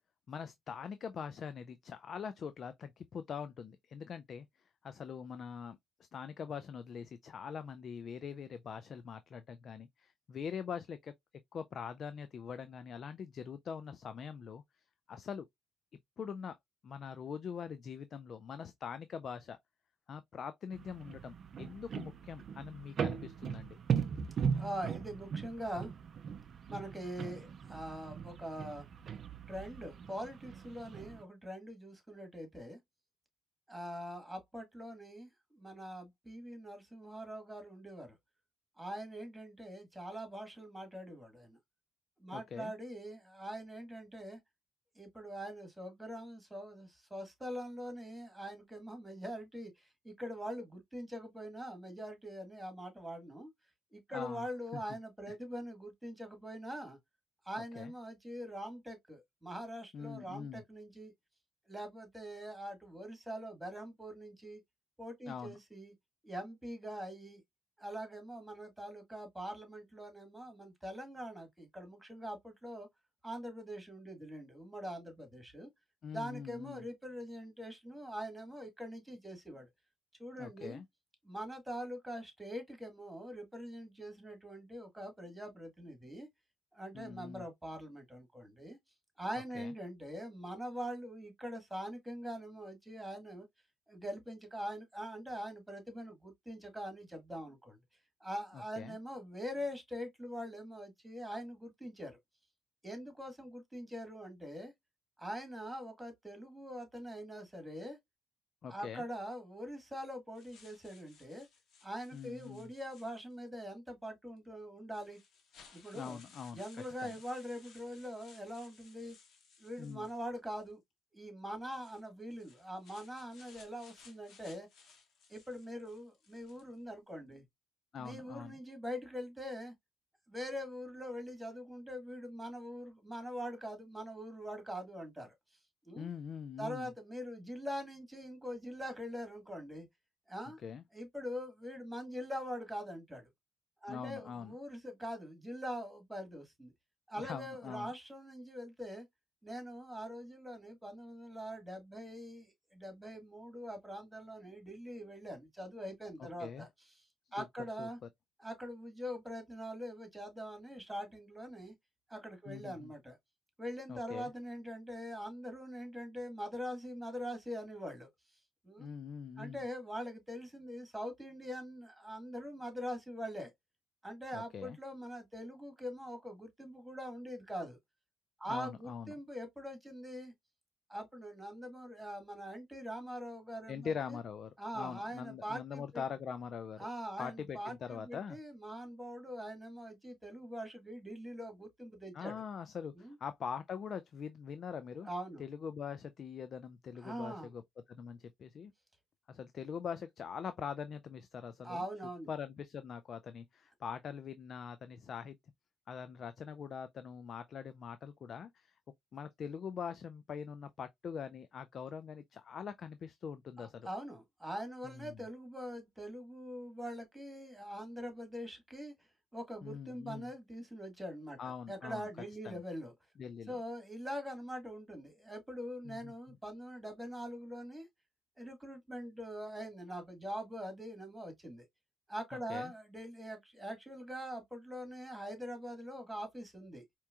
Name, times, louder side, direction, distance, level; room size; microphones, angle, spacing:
voice 1, 0.3-4.5 4.8-5.8 6.1-11.1 11.5-14.6 15.1-15.4 16.2-16.6 16.8-19.6 20.1-23.8 42.3-42.7 54.1-54.4 54.7-55.0 55.3-55.4 57.8-57.9 59.9-60.6 65.3-65.6 76.0-76.9 80.4-80.8 86.9-87.4 89.5-89.7 98.8-99.0 108.6-109.0 112.1-112.7 115.9-116.6 117.0-117.1 119.8-120.1 127.9-128.6 136.0-136.9 140.6-140.8 143.9-144.6 147.1-147.9 156.2-156.7 157.4-157.5 157.8-157.9 162.5-162.9 163.9-164.3 168.8-169.6 174.3-174.8 178.5-179.1 183.7-186.9 187.2-188.4 192.1-195.1 195.4-197.6 197.9-198.7 199.3-201.8 202.3-205.4 205.9-208.7 209.1-213.9 214.8-215.2 219.6-220.3 221.4-222.1 222.4-222.6 223.2-223.6 225.9-226.4 232.5-232.7, left 7 dB, 55° left, 0.4 m, -43 dB
sound 1, 20.7-31.2, right 7 dB, 55° right, 0.4 m, -39 dB
voice 2, 24.5-25.9 26.7-28.9 29.5-32.8 33.7-38.2 38.8-41.6 42.2-44.4 44.9-53.5 53.9-57.0 57.4-61.1 61.7-64.6 65.0-65.9 66.2-67.4 67.8-72.9 73.2-75.7 76.1-79.7 80.2-80.8 81.2-86.3 86.7-88.8 89.2-93.5 93.9-97.8 98.2-102.2 102.8-104.7 105.2-108.0 108.7-111.5 111.8-115.2 115.7-116.2 116.5-119.2 119.6-120.8 121.1-124.7 125.3-127.4 128.0-129.7 130.3-135.3 135.8-136.1 136.6-139.9 140.3-140.6 140.9-143.3 143.8-146.7 147.1-149.0 149.4-156.7 157.3-158.0 158.4-161.7 162.1-163.2 163.6-168.1 168.6-168.9 169.4-173.5 174.0-177.8 178.4-180.3 180.9-184.2 184.6-186.0 186.8-192.4 192.9-193.2 195.0-195.4 197.0-197.5 201.6-202.3 213.6-222.9 223.5-227.9 228.4-231.7 232.1-236.8, equal, 10° right, 1.7 m, -43 dB
Plastic Bag, 110.3-113.5 114.4-114.5 114.9-120.7 121.6-126.8, left 5 dB, 75° left, 1.4 m, -62 dB
4.4 x 2.9 x 2.3 m
cardioid pair, 90°, 0 cm